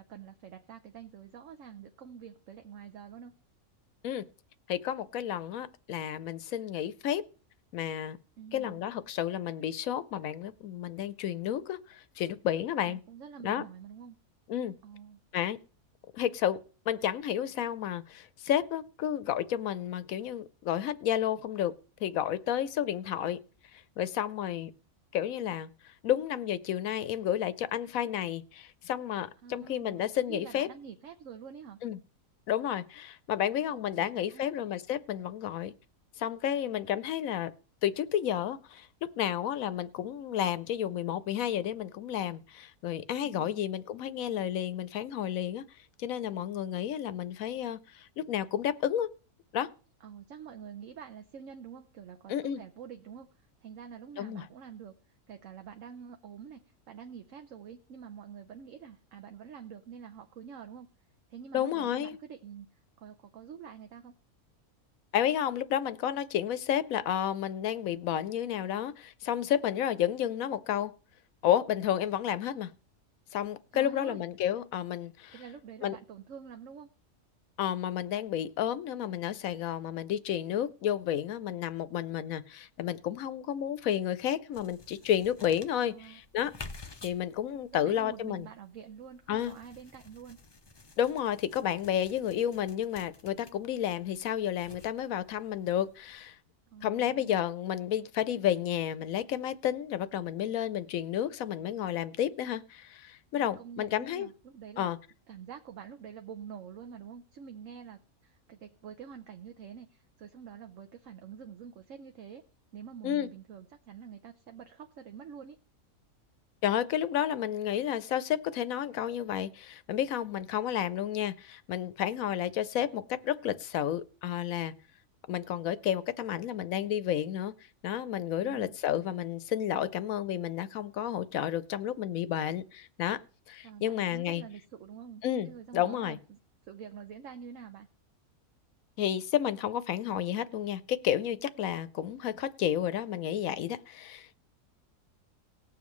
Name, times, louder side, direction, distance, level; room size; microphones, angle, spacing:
voice 1, 0.0-3.3 8.4-8.8 12.8-14.2 14.8-15.2 29.4-31.8 33.7-34.1 34.3-34.5 43.2-43.6 50.0-54.9 55.3-56.6 56.9-60.9 61.3-62.7 63.0-64.1 73.7-74.2 75.3-76.9 85.8-86.2 87.7-90.4 96.7-97.4 103.4-104.9 105.3-112.4 112.7-115.6 128.4-128.8 133.6-137.9, right 8 dB, 65° right, 1.1 m, -47 dB
voice 2, 4.7-7.2 7.7-8.2 8.5-13.0 13.4-13.6 14.5-14.7 15.3-15.6 16.1-16.6 16.9-21.7 22.0-23.4 23.7-24.7 25.1-25.7 26.0-30.7 31.8-32.0 32.5-35.7 36.2-37.5 37.8-38.9 39.2-45.6 46.0-49.1 49.5-49.7 52.3-52.6 54.2-54.5 61.5-62.2 65.1-70.9 71.4-72.7 73.3-75.3 75.8-76.0 77.6-86.5 87.0-88.5 89.3-89.5 91.0-96.4 96.8-104.3 104.8-105.0 113.0-113.3 116.6-124.7 125.3-127.5 127.8-133.2 133.5-134.4 135.2-136.2 139.0-144.4, left 10 dB, 70° left, 1.0 m, -31 dB
sound 1, 84.5-96.3, left 3 dB, 35° left, 0.4 m, -52 dB
19.5 x 7.2 x 3.1 m
omnidirectional pair, 1.6 m